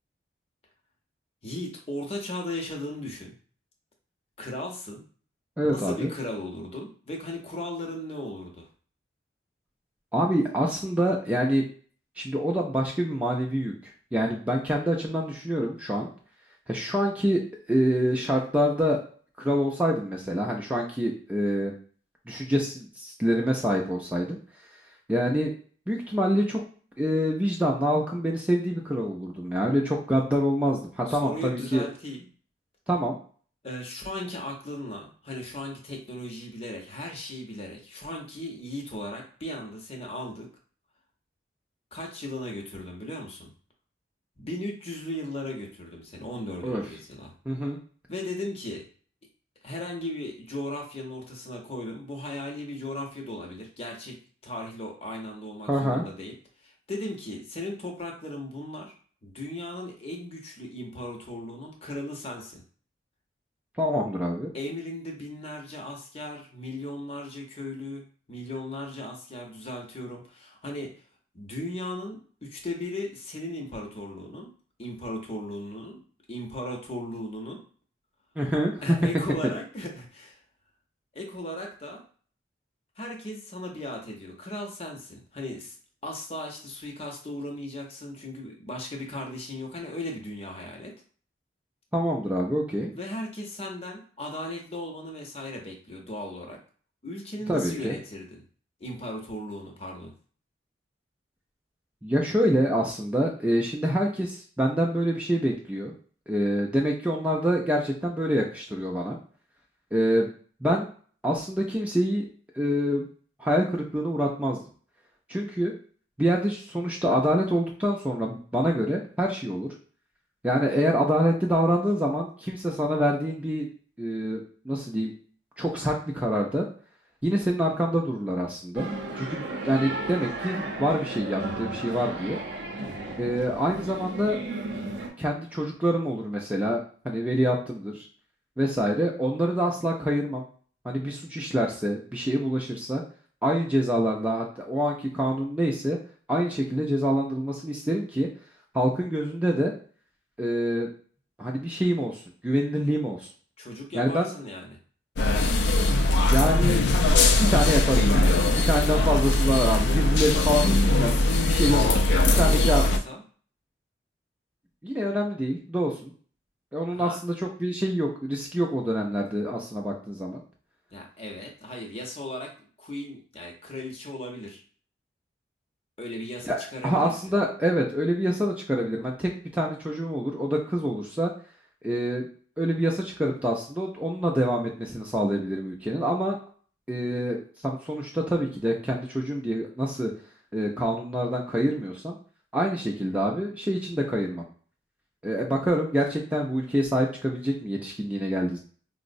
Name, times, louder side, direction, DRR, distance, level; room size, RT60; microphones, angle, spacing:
voice 1, 1.4-3.3 4.4-5.0 5.6-8.7 31.1-32.3 33.6-40.5 41.9-43.5 44.4-47.3 48.1-48.8 49.6-54.2 54.4-58.9 59.2-62.6 64.5-68.0 68.3-70.9 71.3-74.5 74.8-76.0 76.3-77.6 78.8-80.4 81.1-82.0 83.0-85.8 86.0-90.9 92.9-96.6 97.0-98.4 98.8-100.1 132.8-133.2 153.6-154.8 158.7-159.3 162.3-163.2 166.9-167.2 170.9-172.5 172.8-174.6 176.0-177.3, left 1 dB, 35° left, 1 dB, 0.7 m, -37 dB
voice 2, 5.6-6.1 10.1-11.6 12.2-13.7 14.1-16.1 16.7-17.4 17.7-19.0 19.4-21.7 22.3-24.4 25.1-25.5 25.9-26.6 27.0-31.8 32.9-33.2 46.6-46.8 47.5-47.8 55.7-56.0 63.8-64.5 78.4-79.0 91.9-92.9 97.5-98.0 102.0-105.9 106.3-109.2 109.9-110.3 110.6-110.9 111.2-112.3 112.6-113.1 113.4-114.6 115.3-115.7 116.2-119.7 120.4-123.7 124.0-125.1 125.6-126.7 127.2-128.9 129.2-132.4 133.2-134.4 135.2-138.1 138.6-140.4 140.8-143.0 143.4-146.0 146.3-148.3 148.7-149.7 150.4-150.9 151.4-153.3 153.9-154.3 156.0-156.8 157.5-162.0 162.4-162.8 164.8-166.1 166.7-170.4 176.4-181.3 181.8-182.3 182.6-186.4 186.9-190.1 190.5-192.2 192.5-194.4 195.2-198.6, equal, 10° right, -1 dB, 0.4 m, -26 dB
sound 1, 128.8-135.1, right 2 dB, 75° right, 0.6 m, -34 dB
sound 2, 155.2-163.0, left 2 dB, 75° left, 0.3 m, -21 dB
4.4 x 2.0 x 2.5 m, 0.43 s
head